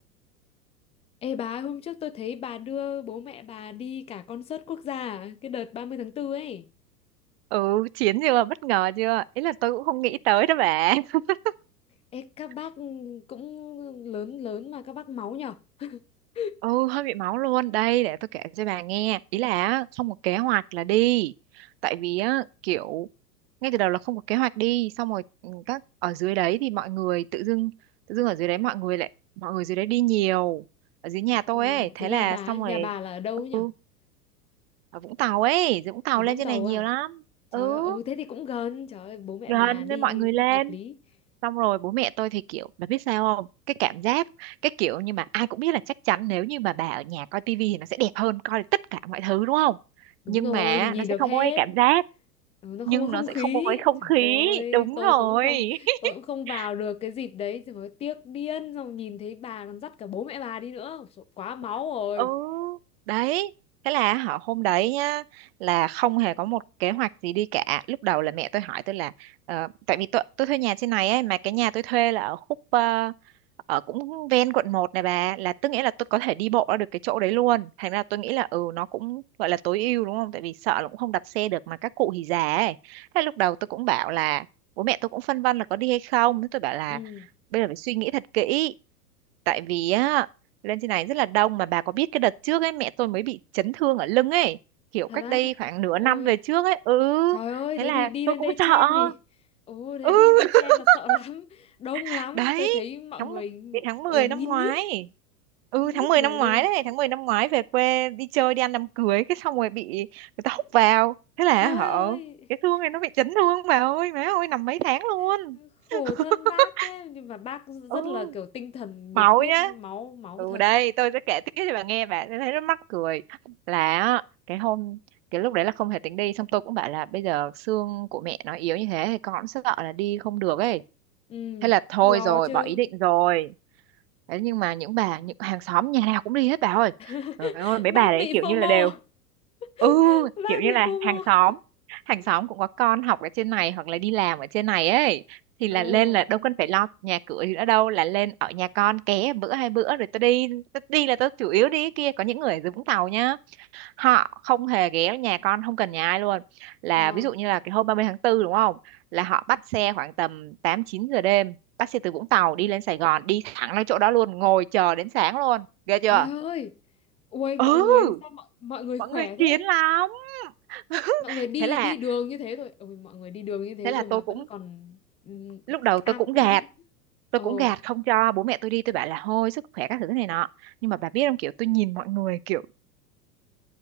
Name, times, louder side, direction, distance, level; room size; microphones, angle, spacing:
voice 1, 1.2-6.7 12.1-16.0 16.4-16.5 31.5-33.7 36.2-36.9 37.5-41.0 50.2-51.8 52.6-62.3 86.9-87.3 95.1-95.5 95.9-96.3 97.3-99.1 99.7-101.4 101.7-103.8 104.1-104.8 105.8-106.7 111.6-112.5 115.5-120.6 131.3-131.7 132.0-132.8 137.0-139.0 139.8-141.3 145.7-146.2 157.0-157.3 166.1-166.7 167.3-169.6 171.2-175.0 175.3-175.6 176.1-176.6 177.4-177.7, left 9 dB, 15° left, 0.4 m, -34 dB
voice 2, 7.5-11.4 16.6-23.1 23.6-27.7 28.1-29.1 29.4-30.6 31.0-32.9 33.5-33.7 34.9-37.1 37.5-38.0 39.5-40.8 41.4-48.6 48.9-49.8 50.3-52.0 52.9-56.1 56.5-56.7 62.2-62.8 63.1-63.5 63.8-72.4 72.7-73.1 73.7-84.5 84.8-87.0 87.5-88.7 89.5-90.3 90.6-94.6 94.9-97.4 97.8-99.1 100.0-101.2 102.1-102.8 103.2-103.4 103.8-105.0 105.7-112.2 112.6-115.6 115.9-116.0 116.6-116.9 117.9-118.3 119.2-119.7 120.4-123.2 123.7-124.2 124.5-125.0 125.3-130.8 131.6-133.5 134.3-137.1 137.4-138.9 139.8-141.6 141.9-150.6 150.9-153.4 153.7-158.8 159.1-166.3 167.6-168.2 169.1-171.9 173.8-174.5 175.7-176.6 177.3-180.5 180.8-182.6, right 17 dB, 40° right, 0.5 m, -24 dB
10.0 x 5.0 x 6.5 m
figure-of-eight pair, 95°, 49 cm